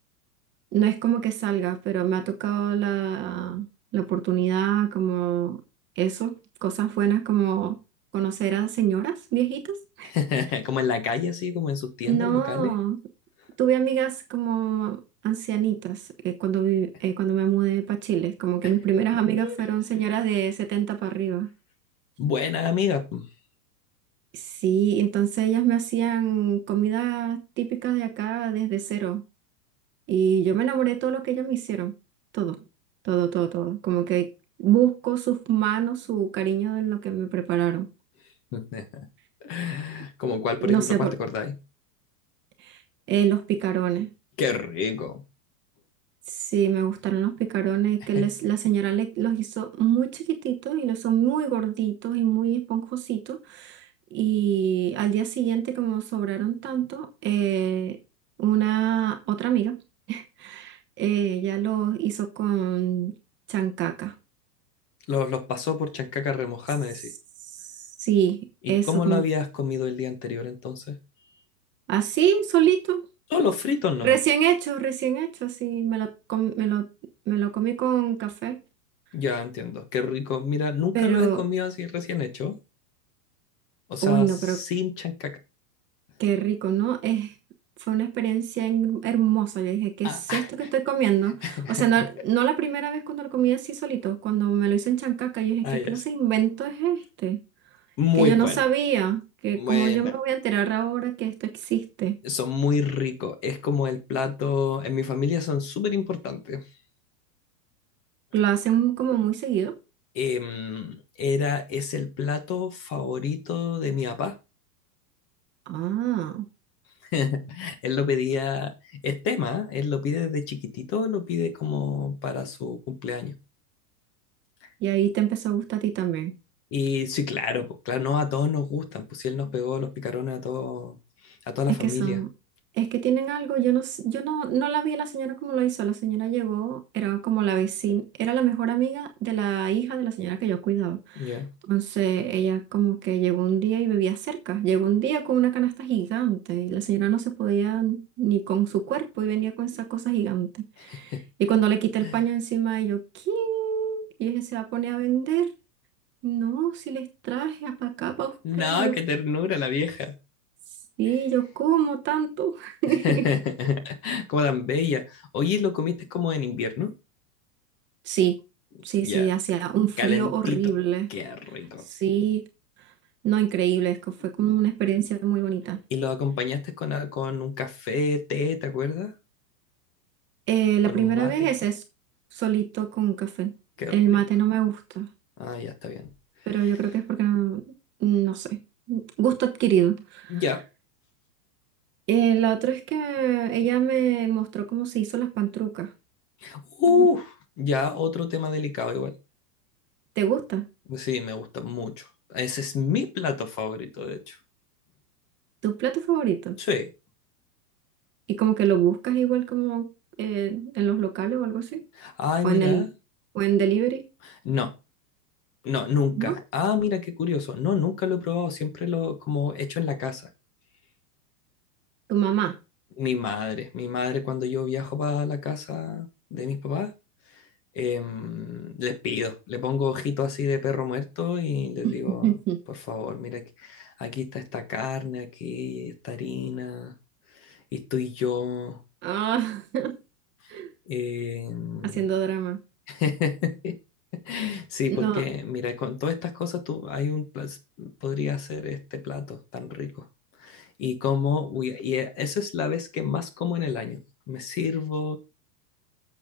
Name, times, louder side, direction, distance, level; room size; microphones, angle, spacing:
voice 1, 0.7-3.7 3.9-5.6 6.0-6.4 6.6-7.8 8.1-10.1 12.1-13.0 13.6-21.5 24.3-29.2 30.1-31.9 32.3-32.6 33.0-34.3 34.6-37.9 40.6-41.1 42.6-42.8 43.1-44.1 46.3-53.8 54.1-58.0 58.4-59.8 60.1-63.1 63.5-64.1 67.5-69.2 71.9-73.0 74.0-76.8 77.3-78.6 80.9-81.4 84.0-84.6 86.2-87.3 87.9-97.4 98.1-102.1 108.3-109.8 115.7-116.5 124.8-126.3 131.7-132.3 132.8-141.4 141.7-150.5 150.8-151.1 151.4-155.5 156.2-158.9 161.0-163.3 168.1-168.4 168.8-171.1 171.9-172.4 173.2-175.8 180.5-181.8 182.3-183.5 183.9-185.1 186.5-187.6 188.0-188.6 188.9-190.4 192.1-195.9 200.2-200.6 205.6-206.6 208.3-209.9 210.2-211.8 212.4-212.9 213.3-214.0 216.2-216.3 222.1-222.5 231.8-232.6 239.0-240.0 240.5-240.7 241.8-242.6 244.9-245.2, right 11 dB, 25° right, 1.0 m, -25 dB
voice 2, 10.0-12.7 18.6-18.7 19.4-19.6 22.2-23.3 38.5-39.1 39.4-41.6 44.4-45.2 48.1-48.3 65.1-67.1 68.6-71.0 73.3-74.2 79.1-82.6 83.9-85.4 90.0-90.7 91.4-92.1 95.6-96.0 98.0-98.6 99.5-100.1 102.2-106.6 110.1-114.4 117.0-123.4 126.7-131.0 131.2-132.2 141.2-141.5 150.8-151.2 152.0-152.2 158.4-160.2 162.9-166.9 169.0-169.3 170.0-170.6 171.1-171.8 175.9-179.1 180.9-181.5 183.8-184.2 185.4-186.1 186.6-186.7 190.3-190.6 196.4-199.1 200.9-204.4 206.6-206.9 211.9-212.9 214.4-214.7 215.6-220.3 223.0-226.9 227.7-232.3 232.7-236.9 237.3-238.8 240.9-242.1 242.9-243.8 244.1-250.1 250.4-254.0 254.3-255.2, left 6 dB, 25° left, 1.3 m, -28 dB
8.1 x 7.4 x 3.8 m
supercardioid pair, 150°, 49 cm